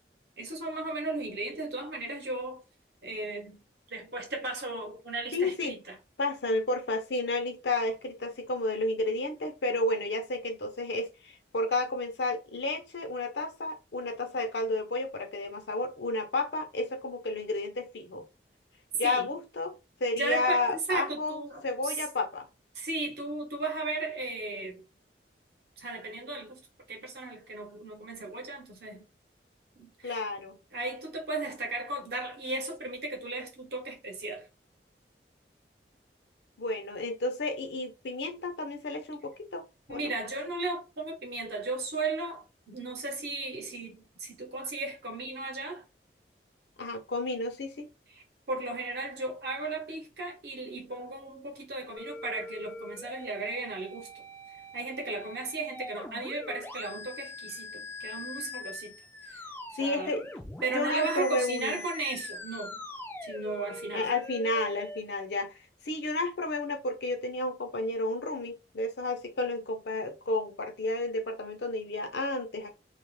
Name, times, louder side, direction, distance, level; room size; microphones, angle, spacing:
voice 1, 0.4-2.6 3.0-3.6 3.9-6.0 19.0-19.3 20.2-22.0 22.7-24.8 25.8-29.1 29.8-30.2 30.7-34.5 39.9-45.8 48.1-54.2 54.7-59.0 59.3-59.4 59.7-60.2 60.6-62.8 63.2-64.1, right 2 dB, 60° right, 0.9 m, -35 dB
voice 2, 5.3-5.8 6.2-18.2 19.0-22.5 30.0-30.6 36.6-39.6 39.9-40.1 46.8-47.9 59.8-60.3 60.7-61.8 63.9-72.7, left 2 dB, 70° left, 0.6 m, -31 dB
sound 1, 52.0-65.0, left 2 dB, 10° left, 0.3 m, -43 dB
2.4 x 2.0 x 3.0 m
head